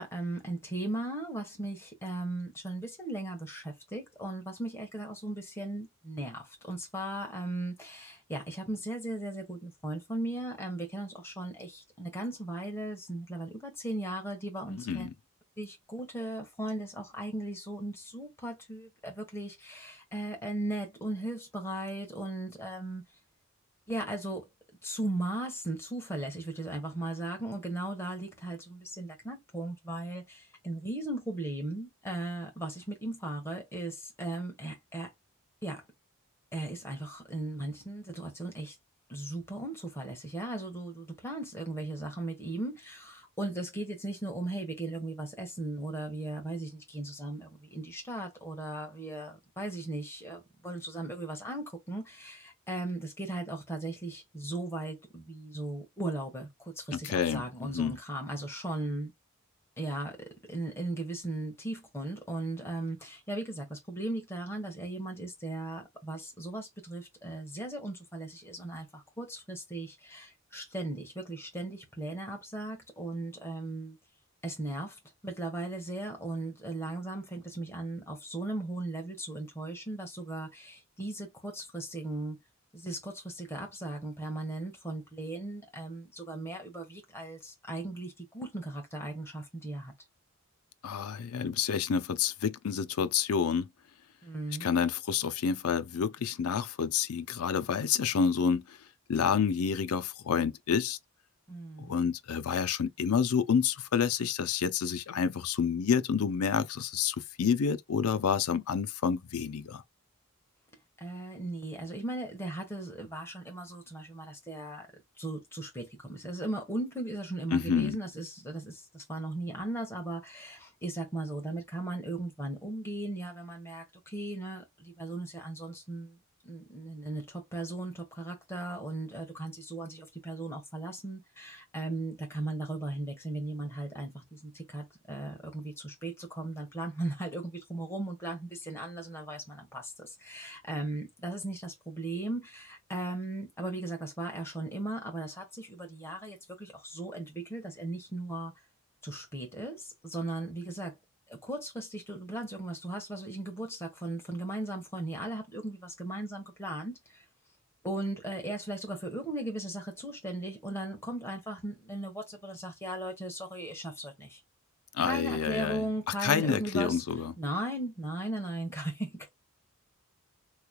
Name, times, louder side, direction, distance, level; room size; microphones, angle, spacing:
voice 1, 0.0-15.1 15.6-23.0 23.9-24.5 24.8-35.1 35.6-35.8 36.5-38.7 39.1-59.1 59.8-74.0 74.4-82.4 82.7-89.9 94.2-94.7 101.5-102.0 111.0-114.9 115.2-126.2 126.4-148.5 149.0-151.0 151.3-157.2 157.8-164.4 165.0-167.0 167.4-169.3, right 2 dB, 10° left, 1.2 m, -37 dB
voice 2, 14.7-15.1 56.9-57.4 57.7-58.0 90.8-93.7 94.6-98.8 99.1-101.0 101.8-109.8 117.5-118.0 164.9-165.8 166.2-167.3, left 6 dB, 85° left, 0.5 m, -29 dB
3.8 x 3.2 x 2.2 m
head